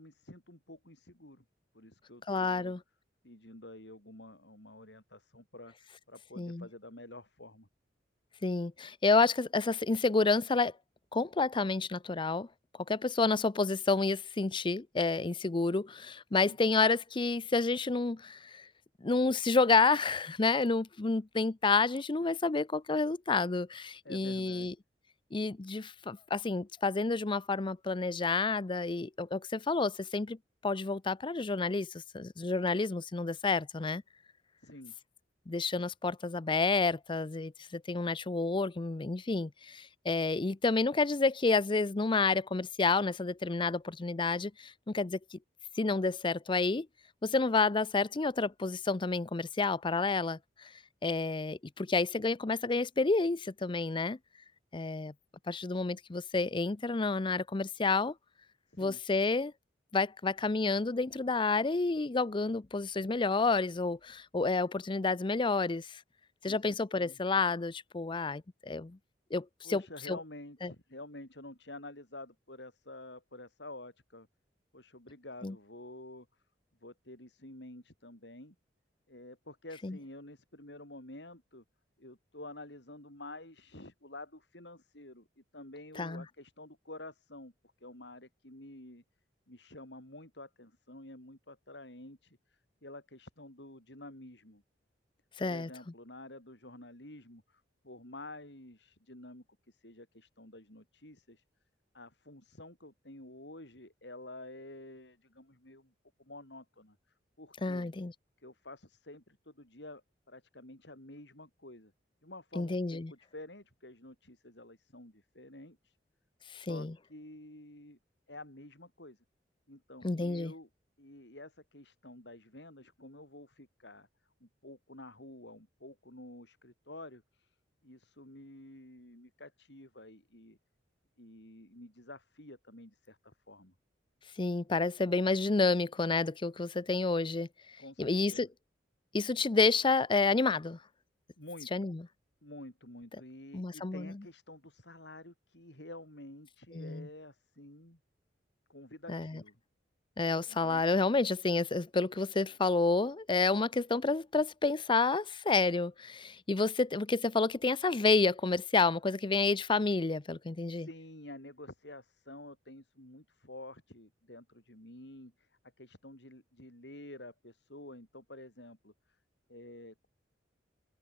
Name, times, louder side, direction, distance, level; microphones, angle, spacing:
voice 1, 0.0-1.4 1.7-2.7 3.2-5.7 6.1-7.7 16.4-16.6 24.0-24.7 34.6-35.0 58.7-59.0 66.4-67.2 69.6-74.3 74.7-76.4 76.8-78.6 79.1-81.6 82.0-87.5 87.8-89.0 89.5-94.6 95.4-101.4 101.9-105.9 106.2-107.0 107.4-107.9 108.4-111.9 112.2-116.0 116.4-118.0 118.3-119.2 119.7-120.7 121.0-124.1 124.4-127.6 127.8-130.6 131.2-133.7 137.8-138.5 141.4-141.9 142.4-148.0 148.7-149.6 150.5-150.8 160.7-169.2 169.5-170.1, left 1 dB, 70° left, 7.2 m, -50 dB
voice 2, 2.3-2.8 6.4-6.7 8.4-10.7 11.1-12.5 12.9-18.7 19.0-24.7 25.3-30.4 30.6-34.0 35.5-45.4 45.8-46.9 47.2-50.7 51.0-54.2 54.7-55.1 55.5-58.1 58.8-59.5 59.9-66.0 66.4-69.0 69.3-69.8 70.1-70.2 70.6-70.7 75.4-75.5 79.8-80.0 86.0-86.2 95.4-95.7 107.6-108.1 112.6-113.1 116.5-116.9 120.0-120.5 134.4-137.5 138.0-138.5 139.1-140.8 141.7-142.0 143.5-144.2 146.7-147.1 149.1-149.4 150.2-160.9, left 3 dB, 25° left, 0.5 m, -29 dB
head